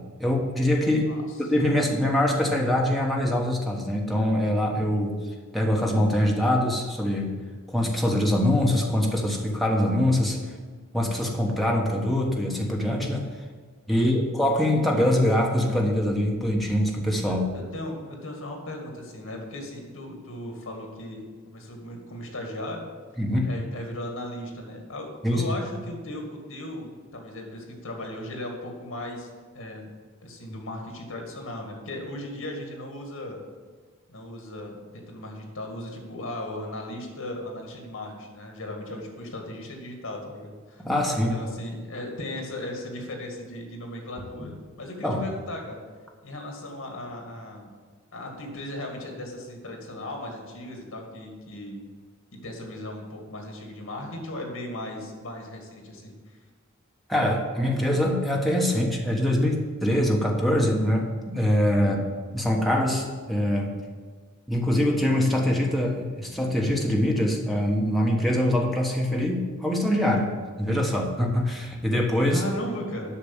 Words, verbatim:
Eu diria que eu Nossa. teve minha, minha maior especialidade em analisar os resultados, né? Então, ela, eu pego aquelas montanhas de dados sobre quantas pessoas viram os anúncios, quantas pessoas clicaram nos anúncios, quantas pessoas compraram o produto e assim por diante, né? E coloco em tabelas gráficas e planilhas ali bonitinhos para o pessoal. Eu tenho, eu tenho só uma pergunta, assim, né? Porque assim, tu, tu falou que começou como como estagiário, aí, Uhum. aí virou analista, né? Eu, Sim, eu sim. acho que o teu, o teu, talvez a empresa que tu trabalha hoje, ele é um pouco mais, é, assim, do marketing tradicional, né? Porque hoje em dia a gente não usa, não usa, dentro do marketing digital, usa tipo, ah, o analista, o analista de marketing, né? Geralmente é o tipo o estrategista digital, tá ligado? Ah, Então, sim. assim, é, tem essa, essa diferença de, de nomenclatura. Mas eu queria te Não. perguntar, cara, em relação a, a, a, a tua empresa realmente é dessa assim, tradicional, mais antigas e tal, que, que, que tem essa visão um pouco mais antiga de marketing, ou é bem mais, mais recente assim? Cara, a minha empresa é até recente, é de dois mil e treze ou quatorze, né? É, em São Carlos. É, inclusive, o termo estrategista, estrategista de mídias, é, na minha empresa é usado para se referir ao estagiário. Veja só. E depois, Caramba, cara.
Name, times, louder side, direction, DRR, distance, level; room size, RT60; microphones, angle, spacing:
voice 1, 0.2-1.1 1.5-5.2 5.5-7.3 7.7-10.4 10.9-13.3 13.9-17.4 23.2-23.5 25.2-25.4 40.8-41.4 44.4-44.5 45.0-45.2 57.1-62.0 62.3-63.7 64.5-72.4, left 1 dB, ahead, -1 dB, 1.2 m, -23 dB
voice 2, 13.9-14.2 17.2-22.8 23.5-29.3 29.5-29.9 30.2-33.4 34.1-40.8 41.3-45.8 46.2-47.7 48.1-51.8 52.3-56.1 61.8-62.0 72.3-73.2, left 1 dB, 70° left, 2 dB, 2.2 m, -37 dB
8.3 x 5.9 x 7.2 m, 1.5 s
head